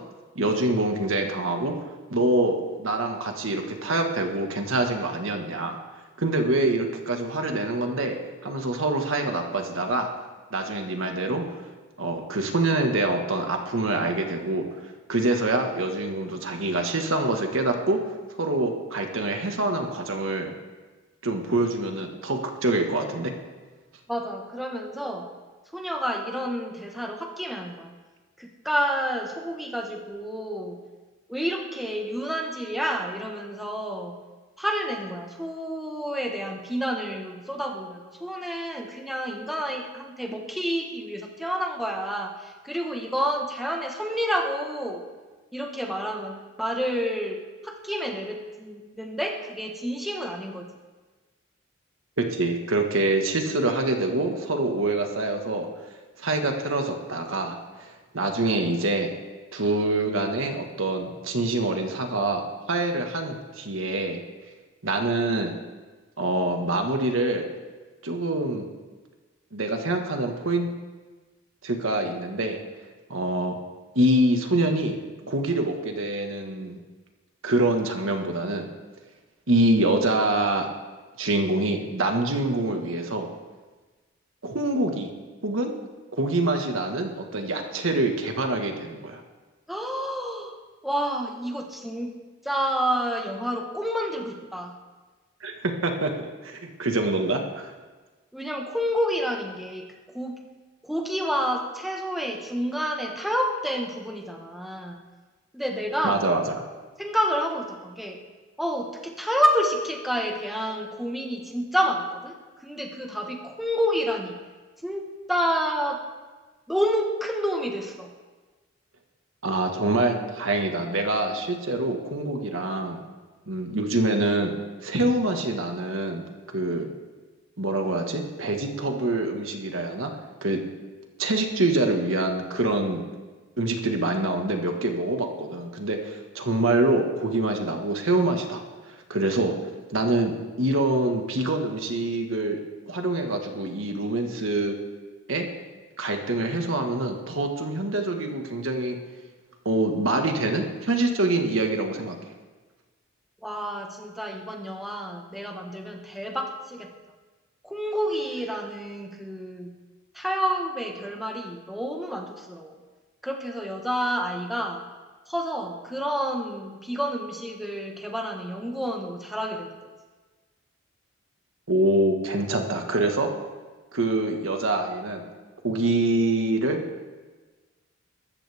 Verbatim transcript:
여주인공은 굉장히 강하고 너 나랑 같이 이렇게 타협되고 괜찮아진 거 아니었냐, 근데 왜 이렇게까지 화를 내는 건데 하면서 서로 사이가 나빠지다가 나중에 네 말대로 어, 그 소년에 대한 어떤 아픔을 알게 되고 그제서야 여주인공도 자기가 실수한 것을 깨닫고 서로 갈등을 해소하는 과정을 좀 보여주면 더 극적일 것 같은데? 맞아. 그러면서 소녀가 이런 대사를 홧김에하는 거야. 그깟 소고기 가지고 왜 이렇게 유난질이야? 이러면서 화를 낸 거야. 소에 대한 비난을 쏟아부으면 소는 그냥 인간한테 먹히기 위해서 태어난 거야. 그리고 이건 자연의 섭리라고 이렇게 말하면 말을 홧김에 내는데 그게 진심은 아닌 거지. 그렇지. 그렇게 실수를 하게 되고 서로 오해가 쌓여서 사이가 틀어졌다가 나중에 이제 둘 간의 어떤 진심 어린 사과 화해를 한 뒤에 나는 어, 마무리를 조금 내가 생각하는 포인트가 있는데 어, 이 소년이 고기를 먹게 되는 그런 장면보다는 이 여자 주인공이 남주인공을 위해서 콩고기 혹은 고기 맛이 나는 어떤 야채를 개발하게 되는 거야. 와, 이거 진짜 영화로 꼭 만들고 싶다. 그 정도인가? 왜냐면 콩고기라는 게 그 고, 고기와 채소의 중간에 타협된 부분이잖아. 근데 내가 맞아, 맞아. 생각을 하고 있었던 게 어, 어떻게 타협을 시킬까에 대한 고민이 진짜 많았거든? 근데 그 답이 콩고기라니 진짜 너무 큰 도움이 됐어. 아, 정말 다행이다. 내가 실제로 콩고기랑 음, 요즘에는 새우 맛이 나는 그 뭐라고 하지? 베지터블 음식이라 해야 하나? 그 채식주의자를 위한 그런 음식들이 많이 나오는데 몇 개 먹어봤거든. 근데 정말로 고기 맛이 나고 새우 맛이 나. 그래서 나는 이런 비건 음식을 활용해가지고 이 로맨스의 갈등을 해소하면은 더 좀 현대적이고 굉장히 어, 말이 되는 현실적인 이야기라고 생각해. 와, 진짜 이번 영화 내가 만들면 대박 치겠다. 콩고기라는 그 타협의 결말이 너무 만족스러워. 그렇게 해서 여자아이가 커서 그런 비건 음식을 개발하는 연구원으로 자라게 되는 거지. 오, 괜찮다. 그래서 그 여자아이는 고기를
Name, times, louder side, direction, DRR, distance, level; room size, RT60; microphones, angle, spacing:
voice 1, 0.4-1.7 2.1-5.8 6.2-8.2 8.4-10.1 10.5-11.4 12.0-14.7 15.1-18.0 18.4-20.5 21.2-23.3 52.2-55.7 56.2-59.1 59.5-64.2 64.8-65.5 66.2-67.5 68.0-68.7 69.5-70.7 71.6-72.6 73.1-73.6 74.0-75.0 75.3-76.8 77.4-78.7 79.5-80.7 81.2-83.3 84.4-85.1 85.4-85.7 86.1-89.2 95.4-97.7 106.0-106.6 119.4-123.0 123.5-124.5 124.8-126.3 126.5-126.9 127.6-130.1 130.4-130.6 131.2-133.0 133.6-139.5 139.9-142.6 142.9-144.8 145.3-145.5 146.0-149.0 149.7-152.2 171.7-173.3 173.9-175.2 175.6-176.8, right 2 dB, 85° right, 4 dB, 1.6 m, -25 dB
voice 2, 24.1-25.3 25.7-27.9 28.4-30.8 31.3-34.2 34.6-45.0 45.5-47.4 47.6-50.7 89.7-90.6 90.8-92.1 92.4-94.8 98.3-99.9 100.1-100.4 100.8-105.0 105.5-106.3 107.0-108.2 108.6-112.4 112.6-114.4 114.8-116.0 116.7-118.1 153.4-156.9 157.6-159.7 160.1-162.7 163.2-164.8 165.3-169.8, equal, ahead, 1 dB, 1.3 m, -29 dB
22.0 x 13.5 x 3.5 m, 1.3 s
head